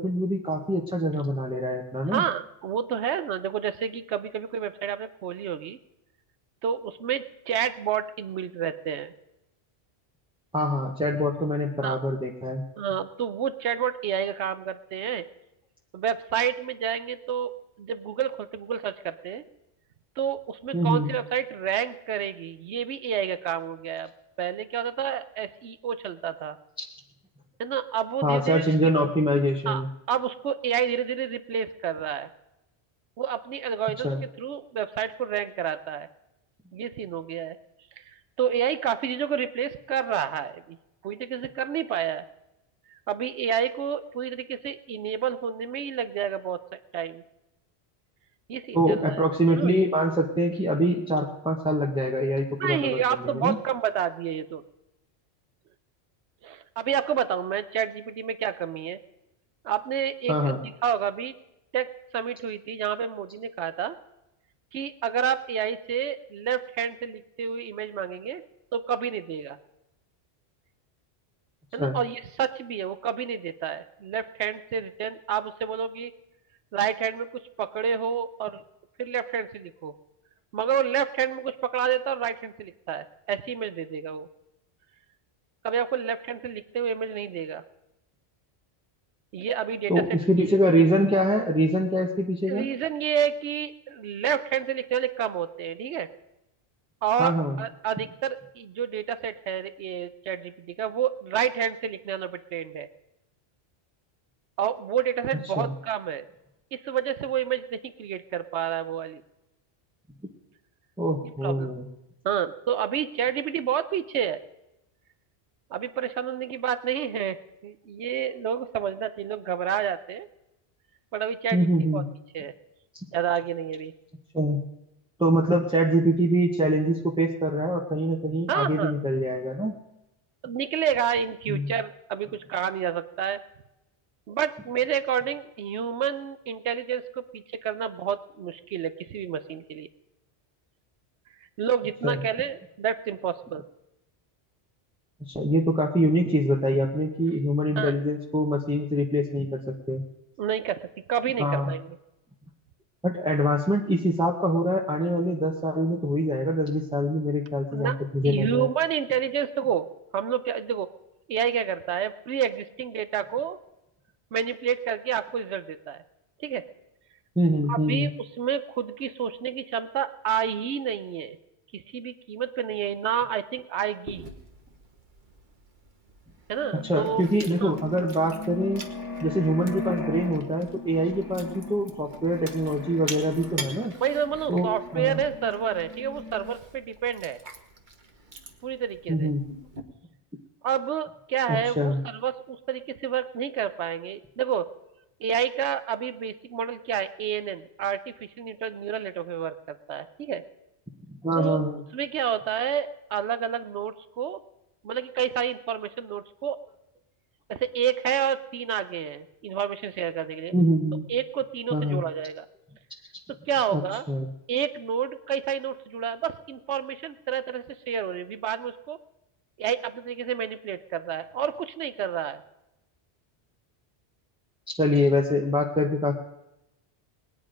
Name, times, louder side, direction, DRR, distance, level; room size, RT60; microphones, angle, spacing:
voice 1, 0.0-2.2 10.5-12.6 20.7-21.1 26.9-27.0 28.2-29.9 34.0-34.2 48.7-53.6 60.3-60.6 71.8-72.0 89.9-92.7 97.2-97.6 105.6-105.7 111.0-111.9 121.5-122.0 124.3-124.6 125.2-129.8 131.5-131.7 142.0-142.2 145.3-150.0 151.4-151.7 153.0-158.7 167.4-168.1 176.8-178.9 179.2-183.9 184.5-185.2 189.1-189.4 191.5-192.0 201.2-201.8 210.5-211.0 211.7-212.0 213.7-213.8 214.1-214.3 224.8-226.2, equal, 5° right, -1 dB, 1.1 m, -24 dB
voice 2, 2.1-5.8 6.6-9.1 11.8-12.0 12.8-15.2 15.9-17.5 17.8-19.4 20.2-24.1 24.4-26.6 27.6-28.6 29.7-29.8 30.1-32.3 33.2-34.1 34.4-36.1 36.7-37.6 38.0-38.1 38.4-40.8 41.0-42.2 42.9-46.6 46.9-47.2 48.5-49.2 49.6-49.7 52.6-54.6 56.4-59.0 59.6-61.3 61.7-61.9 62.1-64.0 64.7-68.4 68.7-69.6 71.7-76.1 76.7-77.3 77.6-78.6 79.0-79.9 80.5-84.3 85.6-87.6 89.3-90.2 92.5-96.1 97.0-102.9 104.6-106.3 106.7-109.2 111.4-111.7 112.2-114.4 115.7-120.3 121.1-122.0 122.3-122.5 123.1-123.9 128.5-128.9 130.4-133.4 134.3-139.9 141.6-143.6 147.8-147.9 150.4-150.8 151.1-151.9 157.7-158.0 158.2-159.9 160.1-160.9 161.3-163.6 164.3-166.0 166.4-166.6 167.7-168.1 168.4-171.4 171.7-174.3 176.5-177.3 177.6-177.7 184.0-187.4 188.6-189.3 190.6-194.7 195.2-200.4 201.4-201.6 201.9-204.4 204.8-206.6 207.5-210.5 211.1-212.5 213.5-214.0 214.5-219.0 219.6-222.4, right 9 dB, 85° right, 13 dB, 1.0 m, -29 dB
Chewing mastication, 174.1-189.8, right 3 dB, 45° right, 1.4 m, -44 dB
sound 1, 176.6-186.5, left 2 dB, 20° left, 1.4 m, -38 dB
20.0 x 9.4 x 5.2 m, 0.89 s
omnidirectional pair, 1.1 m